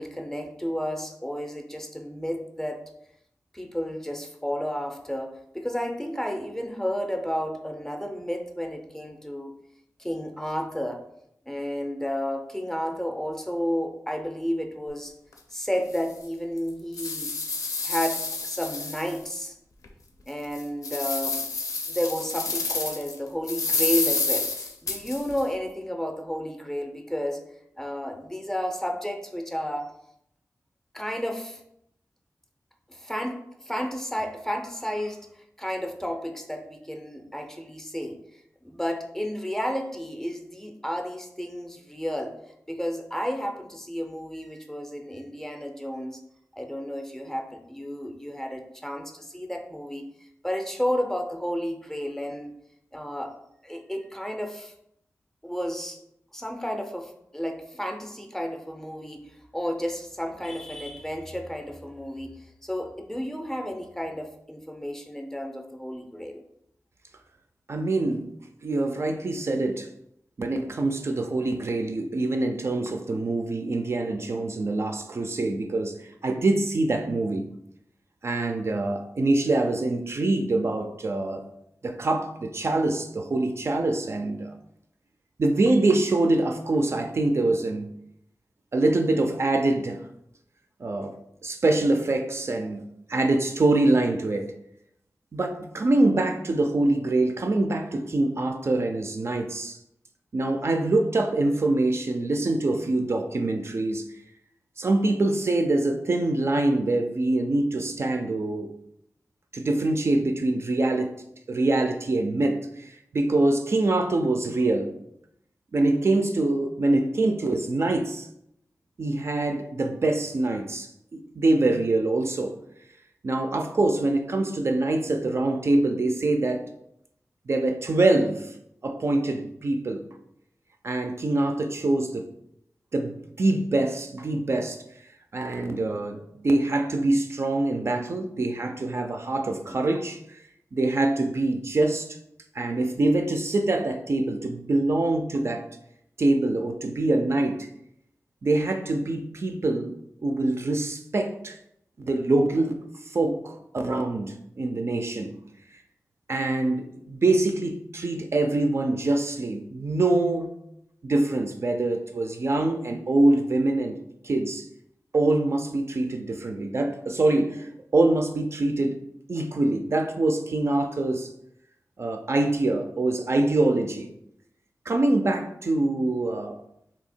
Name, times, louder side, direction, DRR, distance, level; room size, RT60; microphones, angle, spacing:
voice 1, 0.0-2.8 3.5-9.5 10.0-11.0 11.5-15.1 15.5-17.3 17.8-19.6 20.3-21.5 21.9-27.4 27.8-29.9 30.9-31.6 32.9-38.2 38.6-42.3 42.7-46.2 46.5-50.0 50.4-52.5 52.9-53.3 53.6-54.7 55.4-56.0 56.3-66.4, equal, 5° left, 4 dB, 0.5 m, -32 dB
sound 1, 15.3-15.4 15.9-16.0 16.6-19.4 19.8-19.9 20.4-23.1 23.5-25.4, left 3 dB, 85° left, 0.6 m, -29 dB
voice 2, 67.7-68.3 68.6-69.9 70.4-77.5 78.2-81.4 81.8-84.5 85.4-87.9 88.7-90.0 90.8-91.1 91.4-92.8 93.1-94.5 95.3-99.8 100.3-104.0 104.8-108.7 109.5-111.1 111.5-115.0 115.7-118.3 119.0-122.5 123.2-126.7 127.5-128.5 128.8-130.1 130.8-132.3 132.9-134.8 135.3-140.4 140.7-142.1 142.5-145.6 146.2-147.7 148.4-149.9 150.2-151.6 152.0-155.3 156.3-160.5 161.0-164.0 164.2-164.6 165.1-169.0 169.3-171.3 172.0-174.1 174.9-176.6, right 2 dB, 50° right, 5 dB, 0.3 m, -24 dB
2.8 x 2.7 x 4.2 m, 0.76 s
wide cardioid pair, 95°, 6 cm